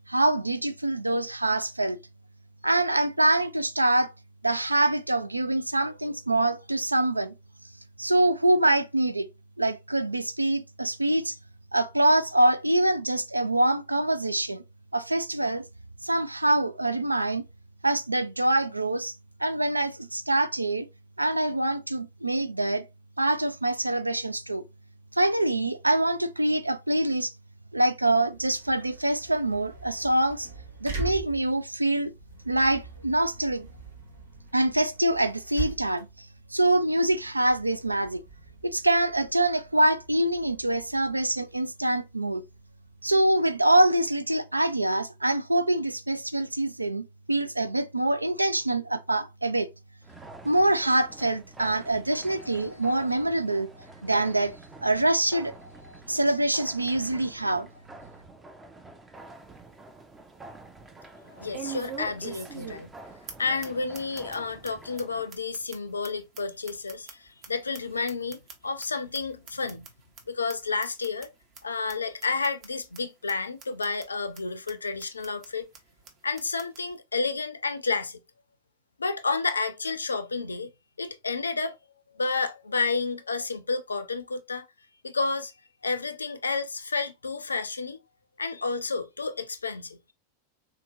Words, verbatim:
how beautiful those hours felt. And I'm planning to start the habit of giving something small to someone. So who might need it? Like could be sweets, uh, sweets, a clothes, or even just a warm conversation. Or festivals somehow uh, remind us that joy grows. And when I started, and I want to make that part of my celebrations too. Finally, I want to create a playlist like uh, just for the festival mood, uh, songs that make me feel light, nostalgic and festive at the same time. So, music has this magic. It can uh, turn a quiet evening into a celebration instant mood. So, with all these little ideas, I'm hoping this festival season feels a bit more intentional, a, pa- a bit more heartfelt, and uh, definitely more memorable than the uh, rushed celebrations we usually have. Yes, you're Enzo e absolutely right. Sisu. And when we are talking about these symbolic purchases, that will remind me of something fun. Because last year, uh, like I had this big plan to buy a beautiful traditional outfit and something elegant and classic. But on the actual shopping day, it ended up by buying a simple cotton kurta because everything else felt too fashiony and also too expensive.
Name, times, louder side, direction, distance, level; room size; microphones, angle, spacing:
voice 1, 0.1-2.0 2.6-4.1 4.4-7.3 8.0-9.3 9.6-11.4 11.7-14.6 14.9-15.6 16.0-17.4 17.8-19.1 19.4-20.9 21.2-22.9 23.2-24.6 25.1-27.3 27.7-30.5 30.8-32.1 32.5-33.7 34.5-36.1 36.5-38.2 38.6-42.4 43.0-49.7 50.4-53.7 54.0-55.5 55.8-57.7, right 1 dB, 85° right, 0.3 m, -25 dB
sound 1, 28.2-43.5, right 4 dB, 70° right, 1.1 m, -43 dB
sound 2, 50.0-65.3, right 2 dB, 15° right, 0.5 m, -48 dB
sound 3, 59.2-59.3 59.7-59.8 61.5-63.0 63.3-63.4 63.6-63.7 63.9-64.4 64.6-64.7 65.0-65.1 65.3-67.5 67.7-68.8 69.1-69.2 69.5-69.9 70.2-70.3 70.5-70.6 70.8-71.3 71.5-71.6 71.9-72.0 72.2-72.7 72.9-73.0 73.3-73.4 73.6-74.0 74.3-74.4 74.7-74.8 75.0-75.5 75.7-75.8 76.0-76.1 76.4-76.8, right 6 dB, 35° right, 0.9 m, -41 dB
voice 2, 61.3-62.9 63.4-69.9 70.3-71.3 71.6-75.7 76.2-78.2 79.0-80.7 81.0-81.8 82.1-84.7 85.0-85.5 85.8-88.0 88.4-90.1, left 4 dB, 75° left, 0.4 m, -30 dB
3.8 x 2.8 x 2.4 m
figure-of-eight pair, 90°, 0 cm